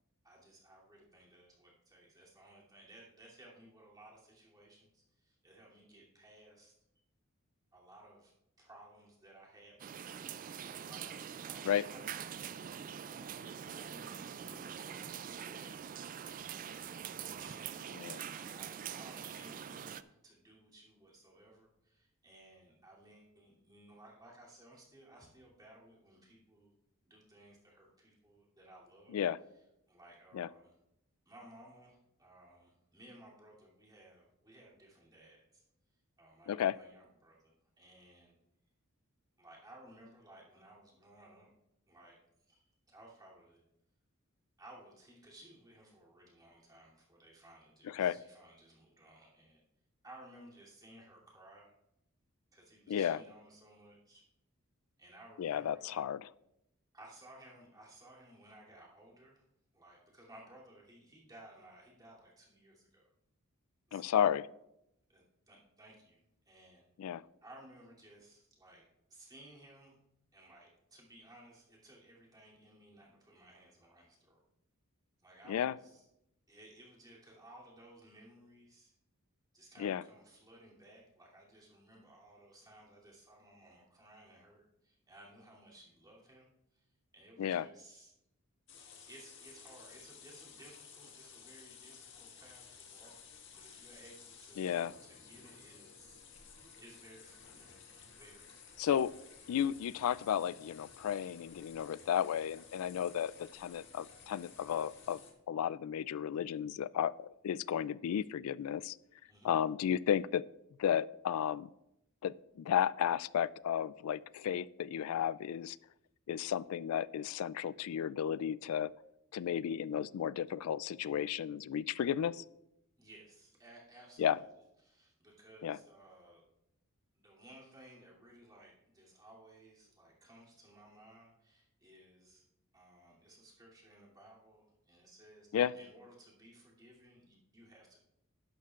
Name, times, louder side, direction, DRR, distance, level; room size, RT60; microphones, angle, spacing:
voice 1, 0.2-6.7 7.7-8.3 8.6-10.4 10.7-15.8 17.1-29.2 29.9-30.7 31.2-35.6 36.2-38.3 39.4-41.5 41.9-42.2 42.5-43.7 44.6-49.6 50.0-51.7 52.5-54.2 55.0-56.0 56.9-59.4 59.7-63.1 63.9-64.2 65.1-66.2 66.5-66.8 67.1-68.8 69.1-70.0 70.3-74.4 75.2-76.1 76.5-78.9 79.5-86.9 87.1-88.1 89.1-93.2 93.4-94.7 95.0-96.2 96.8-97.8 98.1-98.5 101.0-101.4 109.2-109.5 123.0-124.4 124.8-126.4 127.1-132.5 132.7-138.0, right 1 dB, 20° right, -5 dB, 2.9 m, -58 dB
Dripping ceiling in an old limekiln, 9.8-20.0, right 8 dB, 40° right, 0.3 m, -44 dB
voice 2, 36.5-36.8 47.8-48.2 52.9-53.2 55.4-56.2 63.9-64.5 67.0-67.2 75.5-75.7 79.8-80.0 87.4-87.7 94.6-94.9 98.8-99.1 99.5-105.2 105.5-109.0 109.4-110.4 110.8-111.7 112.2-115.8 116.3-118.9 119.3-122.4 124.2-124.4 125.6-125.8 135.5-135.7, left 9 dB, 75° left, 20 dB, 0.3 m, -33 dB
sound 1, 88.7-105.3, left 6 dB, 60° left, 1.6 m, -55 dB
11.5 x 11.0 x 2.4 m, 0.83 s
head